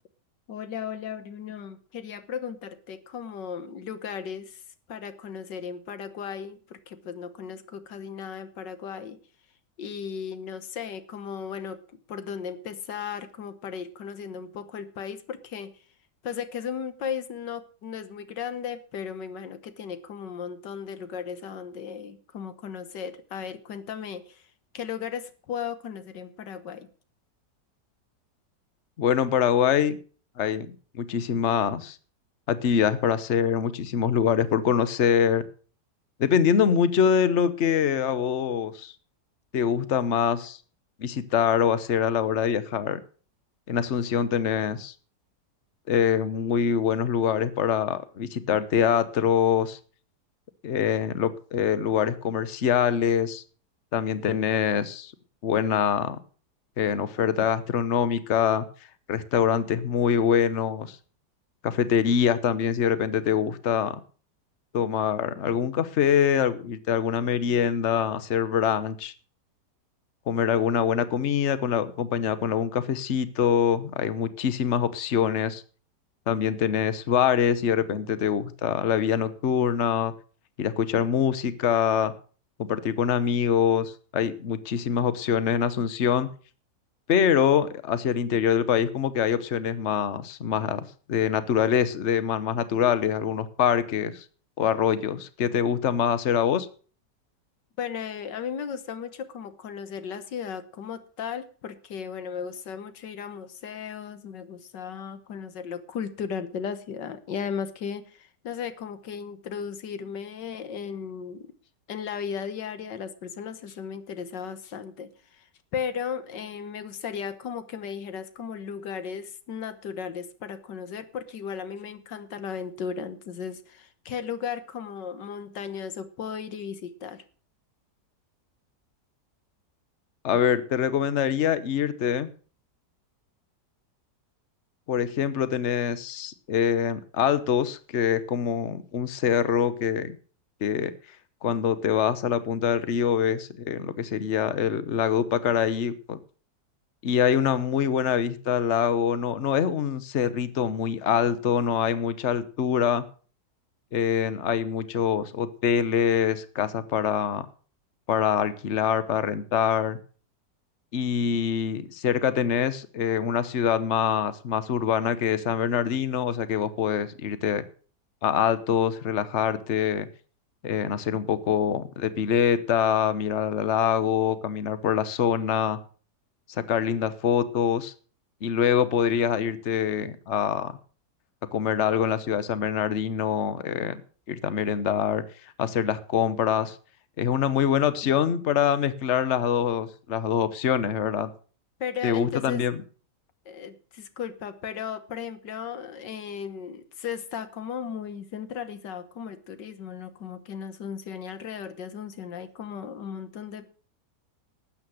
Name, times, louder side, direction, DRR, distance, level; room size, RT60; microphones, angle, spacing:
voice 1, 0.5-4.6 4.9-9.2 9.8-11.8 12.1-15.7 16.2-24.5 24.7-26.9 97.8-111.4 111.9-115.5 115.7-127.2 191.8-192.6 193.5-203.8, left 7 dB, 85° left, 12 dB, 1.8 m, -36 dB
voice 2, 29.0-30.0 30.4-30.7 30.9-32.0 32.5-35.4 36.2-38.9 39.5-40.6 41.0-43.0 43.7-44.9 45.9-49.8 50.6-53.4 53.9-55.1 55.4-56.2 56.8-58.6 59.1-61.0 61.6-64.0 64.7-69.1 70.3-75.6 76.3-80.1 80.6-82.1 82.6-86.3 87.1-94.2 94.6-96.7 130.2-132.3 134.9-140.2 140.6-140.9 141.4-146.2 147.0-153.0 153.9-157.5 158.1-160.0 160.9-167.6 168.2-170.1 170.6-175.8 176.5-177.9 178.4-180.7 181.5-184.0 184.3-185.2 185.6-186.8 187.2-191.3 192.0-192.8, left 8 dB, 50° left, 14 dB, 1.1 m, -24 dB
12.5 x 8.7 x 6.3 m, 0.40 s
omnidirectional pair, 1.8 m